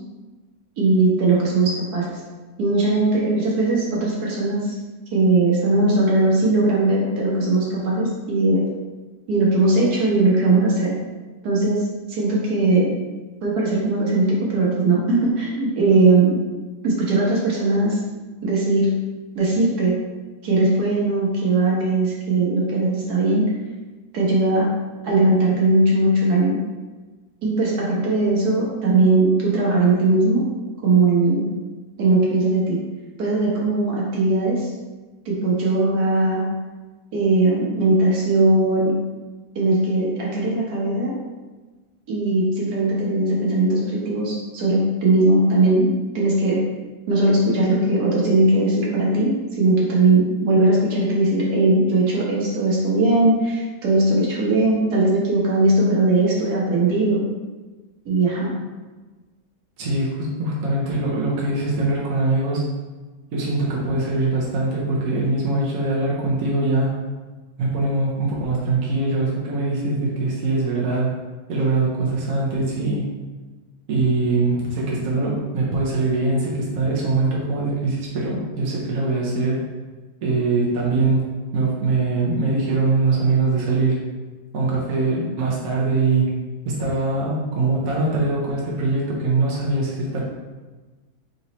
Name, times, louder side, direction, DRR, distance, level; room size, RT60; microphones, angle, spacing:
voice 1, 0.8-2.1 2.6-4.7 5.1-8.6 9.3-10.9 11.4-11.8 12.1-12.9 13.4-16.4 16.8-18.0 18.4-18.9 19.3-19.9 20.4-23.5 24.1-24.6 25.0-26.6 27.4-30.4 30.8-31.4 32.0-32.8 33.2-34.7 35.2-36.4 37.1-38.9 39.5-41.1 42.1-46.6 47.1-57.2 58.0-58.5, right 2 dB, 85° right, -5 dB, 1.7 m, -19 dB
voice 2, 59.8-62.7 63.3-67.0 67.6-71.2 71.5-73.0 73.9-79.6 80.2-84.0 84.5-86.3 86.6-90.2, right 3 dB, 65° right, -4 dB, 1.2 m, -22 dB
4.0 x 3.0 x 4.0 m, 1.3 s
omnidirectional pair, 1.6 m